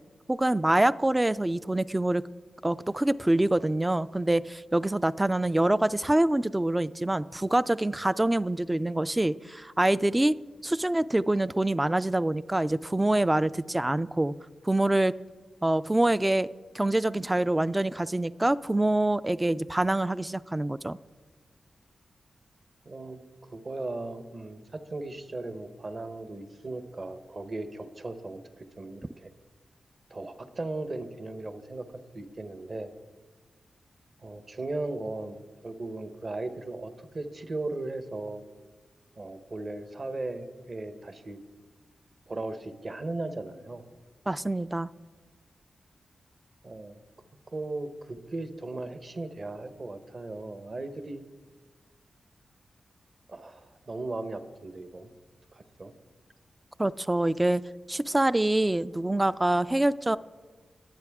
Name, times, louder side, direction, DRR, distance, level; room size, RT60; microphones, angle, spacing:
voice 1, 0.3-2.2 2.6-10.4 10.6-14.3 14.7-15.1 15.6-16.5 16.7-21.0 44.3-44.9 56.8-57.6 57.9-60.2, right 1 dB, 15° right, 17 dB, 0.3 m, -25 dB
voice 2, 22.8-23.2 23.5-29.3 30.1-31.8 32.1-32.9 34.2-38.4 39.2-41.4 42.3-43.8 46.6-47.0 47.5-51.2 53.3-55.1 55.5-55.9, right 2 dB, 40° right, 9 dB, 1.0 m, -37 dB
21.0 x 8.4 x 3.6 m, 1.4 s
wide cardioid pair, 90°, 0 cm